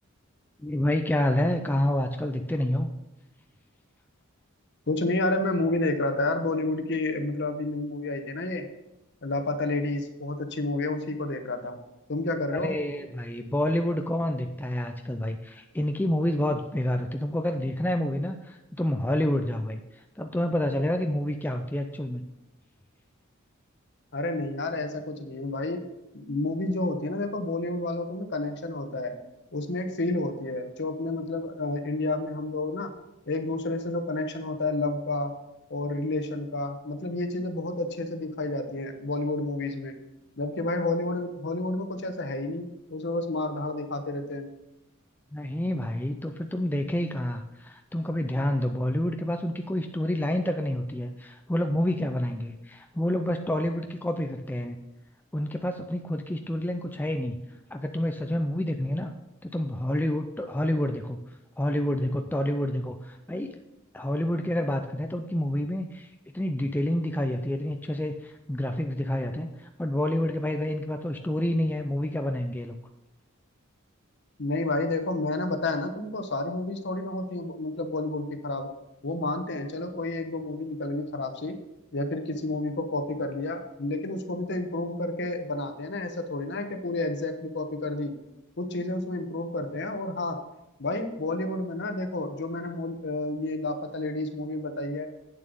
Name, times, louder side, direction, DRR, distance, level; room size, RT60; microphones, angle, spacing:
voice 1, 0.6-2.9 12.5-22.2 45.3-54.8 55.3-57.4 57.7-59.1 59.4-61.2 61.6-63.5 63.9-72.8, left 1 dB, 10° left, 5 dB, 0.4 m, -28 dB
voice 2, 4.9-8.7 9.2-11.8 12.1-12.8 24.1-25.8 26.1-29.2 29.5-32.9 33.3-35.3 35.7-39.9 40.4-44.5 74.4-78.7 79.0-81.6 81.9-88.2 88.6-90.4 90.8-95.1, left 2 dB, 55° left, 7 dB, 1.0 m, -30 dB
8.7 x 7.1 x 5.2 m, 0.93 s
head